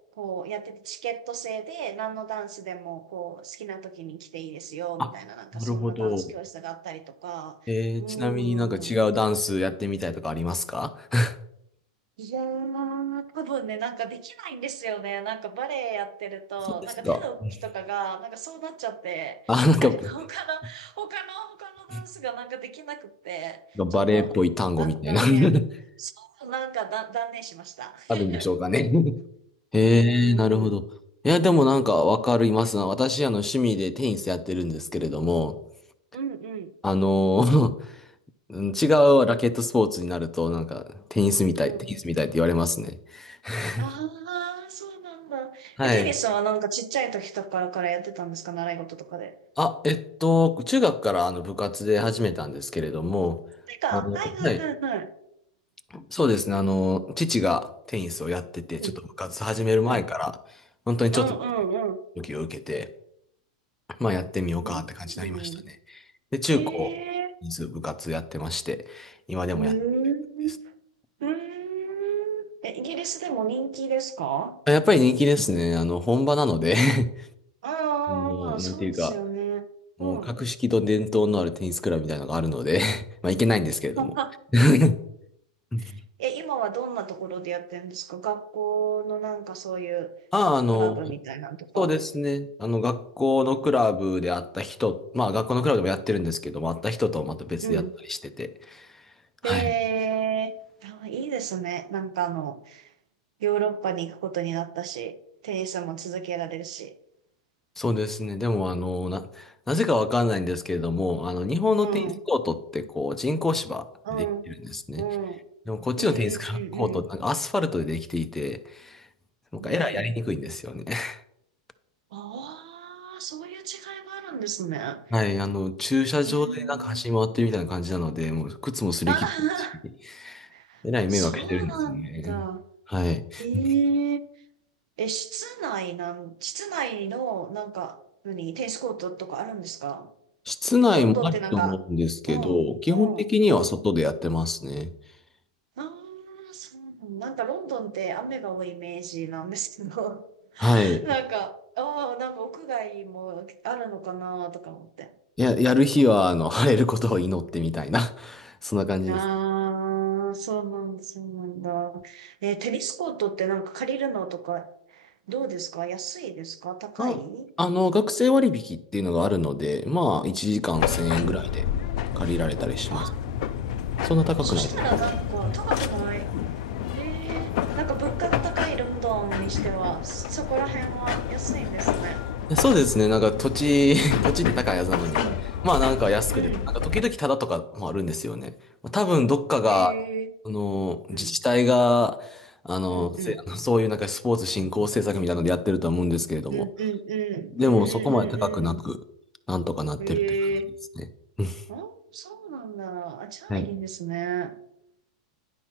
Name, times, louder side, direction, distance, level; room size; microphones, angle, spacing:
voice 1, 0.2-9.0 12.2-19.4 19.8-23.6 23.9-24.3 24.8-25.5 26.0-28.5 29.8-30.7 36.1-36.7 41.6-41.9 43.8-49.4 53.7-55.1 58.8-59.0 59.8-60.0 61.1-62.0 64.5-64.8 65.1-65.7 66.5-67.3 69.5-70.6 71.2-74.6 77.6-79.7 80.0-80.4 84.0-84.3 85.8-90.1 90.7-91.9 97.6-97.9 99.4-100.5 100.8-102.9 103.4-105.2 105.4-106.9 111.8-112.2 114.0-114.5 115.0-115.4 116.0-117.1 119.6-120.1 122.1-125.0 126.2-127.0 129.1-129.8 130.5-130.8 131.1-132.6 133.4-134.2 135.0-138.0 138.2-140.1 140.9-141.7 142.3-143.7 145.8-150.2 150.5-155.1 159.1-167.5 171.1-171.5 172.9-173.2 174.4-176.3 176.9-182.3 185.1-185.4 186.3-186.7 189.7-190.3 191.1-191.3 192.9-193.4 196.5-198.8 200.0-200.7 201.7-204.6, right 8 dB, 75° right, 0.8 m, -31 dB
voice 2, 5.5-6.2 7.7-11.3 17.0-17.2 19.5-20.0 21.9-22.0 23.8-25.7 28.1-29.2 29.7-30.8 31.2-35.6 36.8-37.7 38.5-40.8 41.1-43.8 45.8-46.1 49.6-53.4 53.9-54.6 55.9-58.9 59.2-60.3 60.9-61.3 62.2-62.9 64.0-65.5 65.9-66.0 66.3-66.9 67.4-69.7 74.7-77.1 78.1-79.1 80.0-84.0 84.5-85.0 85.7-85.9 90.3-91.0 91.8-97.8 98.1-98.9 99.4-99.6 107.8-112.0 112.3-113.8 114.1-114.3 114.7-115.0 115.7-119.0 119.5-121.2 125.1-129.2 130.1-130.5 130.8-132.4 132.9-133.4 140.5-144.9 150.6-151.0 155.4-159.2 167.0-167.2 167.6-171.6 172.2-173.1 174.0-174.7 182.5-185.2 185.6-186.5 186.9-188.5 188.8-189.9 190.5-196.6 197.6-199.0 199.5-200.2 201.4-201.6 203.5-203.6, left 2 dB, 10° left, 0.5 m, -24 dB
sound 1, 170.7-187.0, left 10 dB, 70° left, 0.4 m, -28 dB
10.0 x 4.4 x 6.0 m
supercardioid pair, 130°, 4 cm